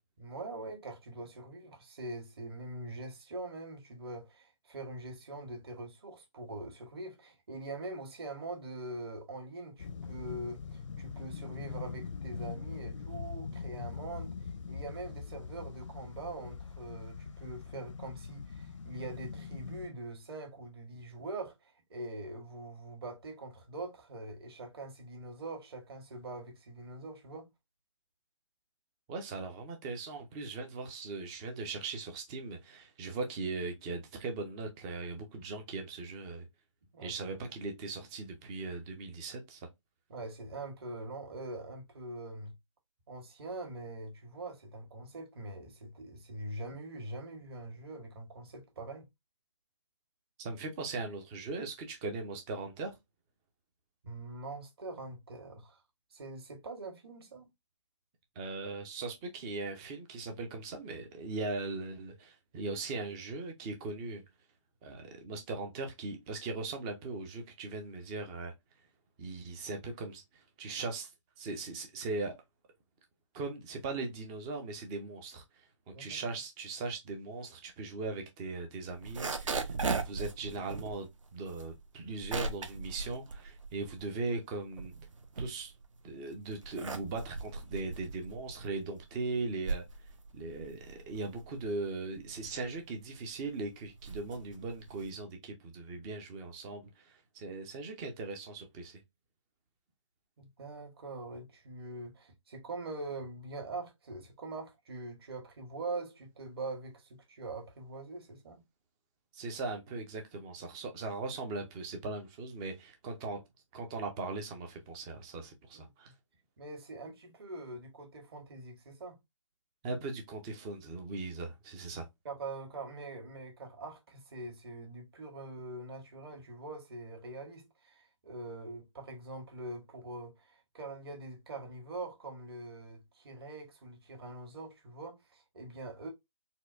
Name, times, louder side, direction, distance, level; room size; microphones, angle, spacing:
voice 1, 0.2-14.3 14.7-27.5 36.9-37.2 40.1-42.5 43.1-49.1 54.0-55.8 56.1-57.5 75.9-76.2 100.4-108.6 115.8-115.9 116.6-119.2 122.2-136.1, right 2 dB, 50° right, 1.4 m, -43 dB
sound 1, 9.8-19.9, left 5 dB, 75° left, 0.6 m, -42 dB
voice 2, 29.1-36.5 37.0-39.7 50.4-52.9 58.4-64.2 64.8-68.5 69.2-71.1 71.4-72.3 73.3-84.9 85.4-85.7 86.0-89.8 90.3-99.0 109.3-113.4 113.7-116.1 119.8-122.1, right 3 dB, 10° right, 0.3 m, -39 dB
sound 2, 78.9-84.2 84.6-86.0 86.5-95.2, right 4 dB, 75° right, 0.8 m, -39 dB
4.1 x 2.2 x 2.4 m
figure-of-eight pair, 150°, 16 cm